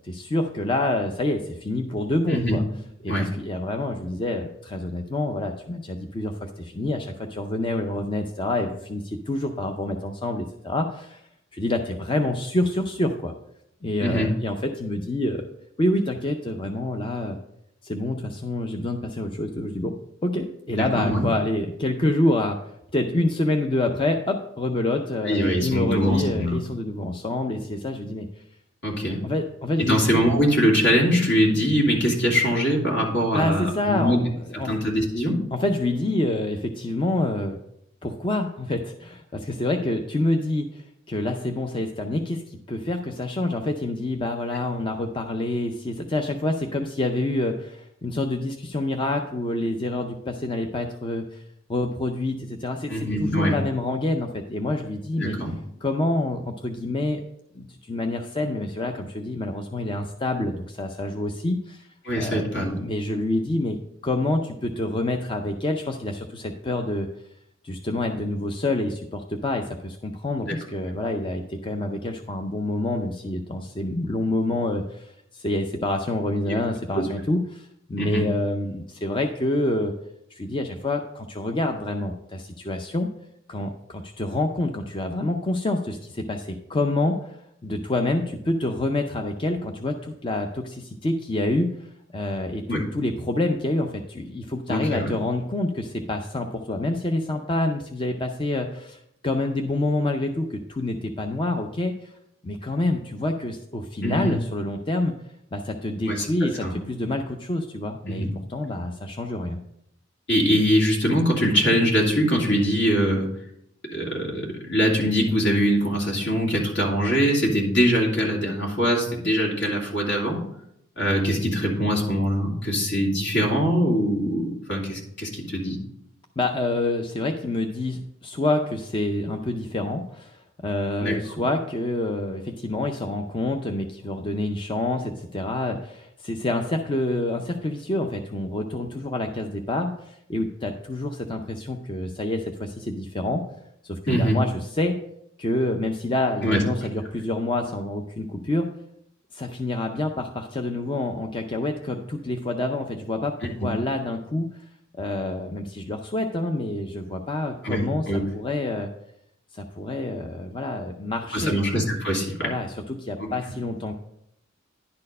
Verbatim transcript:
tu es sûr que là, ça y est, c'est fini pour de bon, quoi. Mmh. Et Ouais. parce qu'il y a vraiment, je vous disais, très honnêtement, voilà, tu m'as déjà dit plusieurs fois que c'était fini. À chaque fois, tu revenais ou elle revenait, et cetera. Et vous finissiez toujours par vous remettre ensemble, et cetera. Je lui dis, là, tu es vraiment sûr, sûr, sûr, quoi. Et, euh, et Mmh. en fait, il me dit, euh, oui, oui, t'inquiète, vraiment, là, euh, c'est bon, de toute façon, j'ai besoin de passer à autre chose. Je dis, bon, ok. Et là, bah, D'accord, ouais. quoi, allez, quelques jours, à- peut-être une semaine ou deux après, hop, rebelote, Oui, euh, ouais, ils il sont me de nouveau redit, euh, ensemble. ils sont de nouveau ensemble. Et c'est ça, je lui dis, mais OK. en fait, en fait, Et je dans lui ces dis, moments, oui, tu le challenges, tu lui dis: «Mais qu'est-ce qui a changé par rapport bah, c'est à au ça. moment de En, certaines en- de tes décisions?» En fait, je lui dis euh, effectivement euh, pourquoi, en fait. Parce que c'est vrai que tu me dis que là, c'est bon, ça y est, c'est terminé. Qu'est-ce qui peut faire que ça change? En fait, il me dit, bah voilà, on a reparlé, si et ça. Tu sais, à chaque fois, c'est comme s'il y avait eu euh, une sorte de discussion miracle où les erreurs du passé n'allaient pas être euh, reproduites, et cetera. C'est c'est Mmh. toujours Ouais, la même rengaine, en fait. Et moi, je lui dis, mais d'accord. comment, entre guillemets, d'une manière saine, mais voilà, comme je te dis, malheureusement, il est instable, donc ça, ça joue aussi. Oui, ça Heu, aide pas, non. mais je lui ai dit: «Mais comment tu peux te remettre avec elle?» Je pense qu'il a surtout cette peur de de justement être de nouveau seul et il supporte pas et ça peut se comprendre parce que D'accord. voilà, il a été quand même avec elle, je crois, un bon moment, même si dans ces longs moments, heu, c'est il y a séparation, remise à Il y a l'un, beaucoup de choses, séparation et tout. ouais. Mais, Mmh. hem, c'est vrai que, heu, je lui dis à chaque fois: «Quand tu regardes vraiment ta situation, quand quand tu te rends compte, quand tu as vraiment conscience de ce qui s'est passé, comment de toi-même tu peux te remettre avec elle quand tu vois toute la toxicité qu'il y a eu heu et tous tous Oui. les problèmes qu'il y a eu en fait. Tu il faut que tu OK, arrives à te ouais. rendre compte que c'est pas sain pour toi. Même si elle est sympa, même si vous avez passé, heu, quand même des bons moments malgré tout, que tout n'était pas noir, OK, mais quand même, tu vois que s au final, sur Mmh. le long terme, bah, ça te Ouais, c'est détruit pas et ça te ça. fait plus de mal qu'autre chose, tu vois? Mais Mmh. pourtant, bah, ça change rien. Et et justement, quand tu le challenges là-dessus, quand tu lui dis, heu heu, là, tu me dis que vous avez eu une conversation qui a tout arrangé, c'était déjà le cas la dernière fois, c'était déjà le cas la fois d'avant. Heu, qu'est-ce qu'il te répond à ce moment-là? Que c'est différent ou enfin, qu'est-ce qu'est-ce qu'il te dit? Bah, heu, c'est vrai qu'ils me disent soit que c'est un peu différent, heu, D'accord. soit que, heu, effectivement, il s'en rend compte, mais qu'il veut redonner une chance et cetera. C'est c'est un cercle, un cercle vicieux, en fait, où on retourne toujours à la case départ et où tu as toujours cette impression que ça y est, cette fois-ci, c'est différent. Sauf que, bah, moi, je Mmh. sais que même si là, Ouais, ça imaginons, ça dure plusieurs mois sans avoir aucune coupure, ça finira bien par partir de nouveau en en cacahuète comme toutes les fois d'avant. En fait, je vois pas pourquoi Mmh. là, d'un coup, heu, même si je leur souhaite, hein, mais je vois pas Ouais, comment ça ouais, ouais. pourrait, heu, ça pourrait, heu, voilà, Ouais, ça marcher. marcherait cette fois-ci, ouais. Voilà, surtout qu'il y a pas OK. si longtemps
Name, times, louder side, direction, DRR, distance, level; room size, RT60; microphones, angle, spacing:
voice 1, 0.0-2.6 3.0-11.2 11.5-13.3 13.8-15.5 15.8-17.4 17.8-28.3 29.2-30.0 33.3-34.2 34.6-34.7 35.5-37.6 38.0-51.4 51.7-55.4 55.8-57.2 57.6-61.9 62.2-63.8 64.0-67.1 67.6-79.9 80.3-83.1 83.5-87.4 87.6-91.9 92.1-102.1 102.4-105.1 105.5-109.6 126.4-143.4 143.8-145.0 145.4-148.7 149.3-153.3 153.6-154.6 155.0-158.1 158.3-158.9 159.5-161.6 162.4-163.9, left 2 dB, 25° left, 4 dB, 0.5 m, -27 dB
voice 2, 14.0-14.3 20.8-21.3 25.2-26.6 28.8-29.3 29.8-34.2 34.5-35.5 52.9-53.6 55.2-55.5 62.0-62.8 70.4-70.6 76.5-76.6 76.9-77.0 78.0-78.3 92.7-92.8 94.7-95.1 104.0-104.4 106.1-106.3 106.6-106.7 108.1-108.3 110.3-113.3 113.9-120.4 121.0-125.8 131.0-131.1 144.1-144.4 146.4-146.6 153.6-153.7 157.6-158.2 161.3-162.5 163.2-163.3, equal, 65° left, -1 dB, 2.4 m, -23 dB
10.5 x 4.3 x 5.4 m, 0.76 s
head